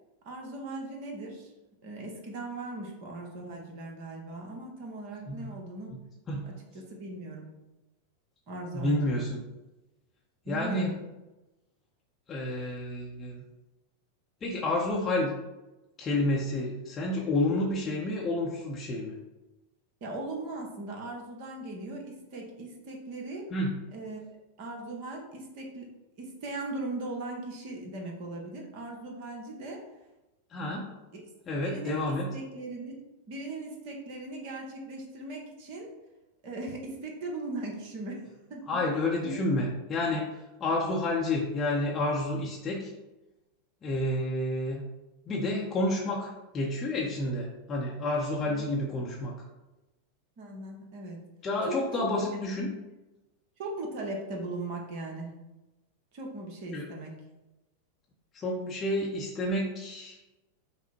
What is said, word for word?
Arzu Halci nedir? Ee, Eskiden varmış bu Arzu Halciler galiba ama tam olarak ne olduğunu açıkçası bilmiyorum. Arzu Halci. Bilmiyorsun. Yani Bilmiyorum. eee, peki arzu hal kelimesi sence olumlu bir şey mi, olumsuz bir şey mi? Ya olumlu aslında arzudan geliyor. İstek, istekleri Hı, e, arzu hal, istek, isteyen durumda olan kişi demek olabilir. Arzu halci de ha, is- evet birinin devam et. isteklerini, birinin isteklerini gerçekleştirmek için e, istekte bulunan kişi mi? Hayır öyle düşünme. Yani arzu halci yani arzu istek eee, bir de konuşmak geçiyor ya içinde. Hani arzu halci gibi konuşmak. Hı hı, evet. Ca- Çok Çok daha mu basit talep, düşün. çok mu talepte bulunmak yani? Çok mu bir şey istemek? Çok bir şey istemek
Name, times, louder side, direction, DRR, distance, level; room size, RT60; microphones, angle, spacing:
voice 1, 0.2-1.5 1.8-5.9 6.4-7.5 8.5-9.2 10.4-11.0 20.0-23.5 23.9-24.3 24.6-25.9 26.2-29.8 31.1-31.3 31.6-32.9 33.3-35.9 36.4-38.2 38.5-38.7 39.2-39.4 48.4-48.7 50.4-51.2 51.7-52.1 53.6-55.3 56.1-57.1, right 2 dB, 45° right, 1 dB, 1.0 m, -39 dB
voice 2, 8.7-9.4 10.5-10.9 12.3-13.4 14.4-15.3 16.0-19.2 23.5-23.7 30.5-30.9 31.5-32.3 38.7-40.3 40.6-42.9 43.8-44.8 45.3-49.3 51.4-52.7 56.7-56.9 58.3-60.2, left 1 dB, 25° left, -3 dB, 0.7 m, -30 dB
5.6 x 2.1 x 4.5 m, 1.0 s
figure-of-eight pair, 90°, 0 cm